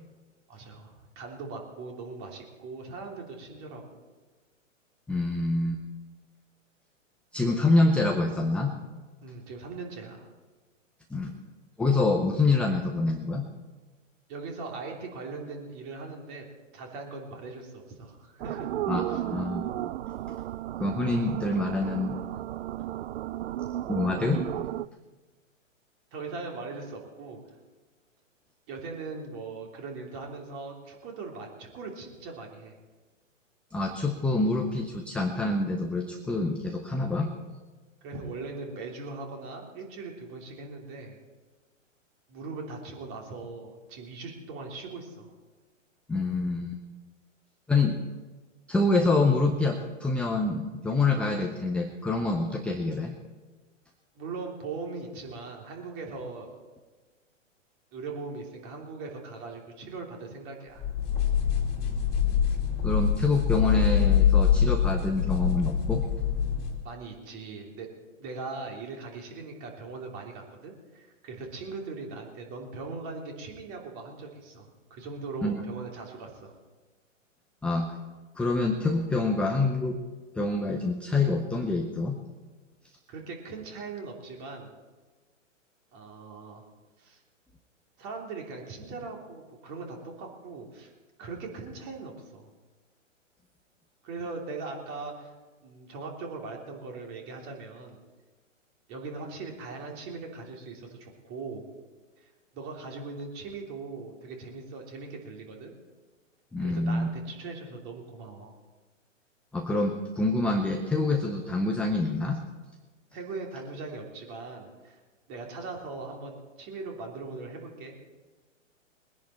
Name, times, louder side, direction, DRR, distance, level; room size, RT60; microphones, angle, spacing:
voice 1, 0.5-4.0 9.2-10.3 14.3-16.4 16.7-18.7 19.1-19.2 26.1-27.4 28.7-32.7 38.0-41.2 42.3-45.3 54.2-56.6 57.9-60.9 66.8-67.9 68.2-76.6 83.1-84.7 85.9-86.6 87.0-87.2 88.0-90.9 91.2-92.5 94.0-95.3 95.6-98.0 98.9-101.7 102.2-105.8 106.6-108.5 113.1-115.0 115.3-118.0, right 3 dB, 35° right, 1 dB, 3.2 m, -40 dB
voice 2, 5.1-5.8 7.3-8.8 11.1-11.3 11.8-13.4 18.9-19.7 20.8-22.2 23.9-24.4 33.7-37.3 46.1-46.8 47.7-48.0 48.7-53.1 62.8-66.1 75.4-75.6 77.6-77.9 78.4-80.0 80.3-82.2 106.5-107.1 109.5-112.4, left 2 dB, 5° left, 2 dB, 0.5 m, -26 dB
sound 1, 18.4-24.9, right 13 dB, 55° right, 0.5 m, -34 dB
sound 2, 60.8-66.8, left 8 dB, 25° left, 2.4 m, -24 dB
22.0 x 10.5 x 4.3 m, 1.3 s
hypercardioid pair, 130°, 39 cm